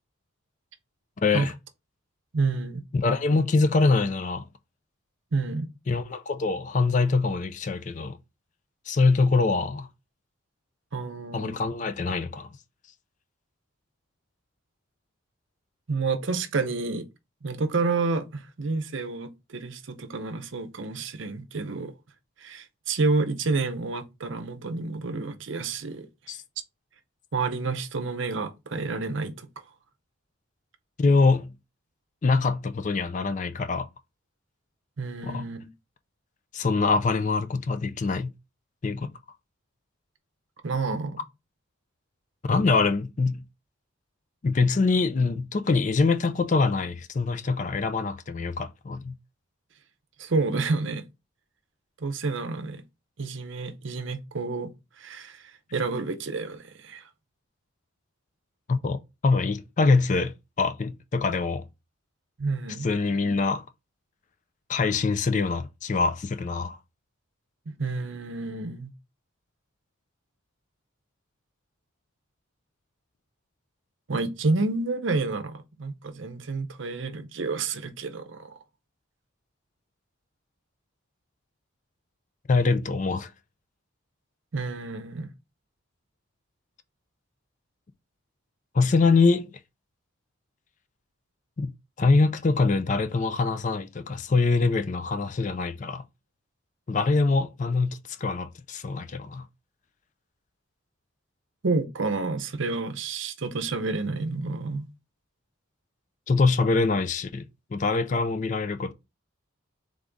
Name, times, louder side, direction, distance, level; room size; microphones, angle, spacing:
voice 1, 1.2-1.5 2.9-4.5 5.9-8.2 8.9-9.9 11.3-12.5 26.3-26.4 31.0-31.5 32.2-33.9 35.2-35.5 36.5-38.3 38.8-39.1 42.4-43.4 44.4-49.2 58.7-61.6 62.8-63.6 64.7-66.8 82.5-83.3 88.7-89.5 91.6-91.7 92.0-96.0 96.9-99.5 106.3-107.4 107.7-108.9, left 3 dB, 35° left, 0.3 m, -24 dB
voice 2, 2.3-2.8 5.3-5.7 10.9-11.6 15.9-17.1 17.4-21.9 22.4-26.1 27.3-29.5 35.0-35.7 40.6-41.2 50.2-51.0 52.0-52.8 53.2-54.7 55.0-57.0 62.4-62.9 67.7-68.9 74.1-78.5 84.5-85.3 101.6-104.9, right 3 dB, 65° right, 0.6 m, -29 dB
3.6 x 3.5 x 3.8 m
head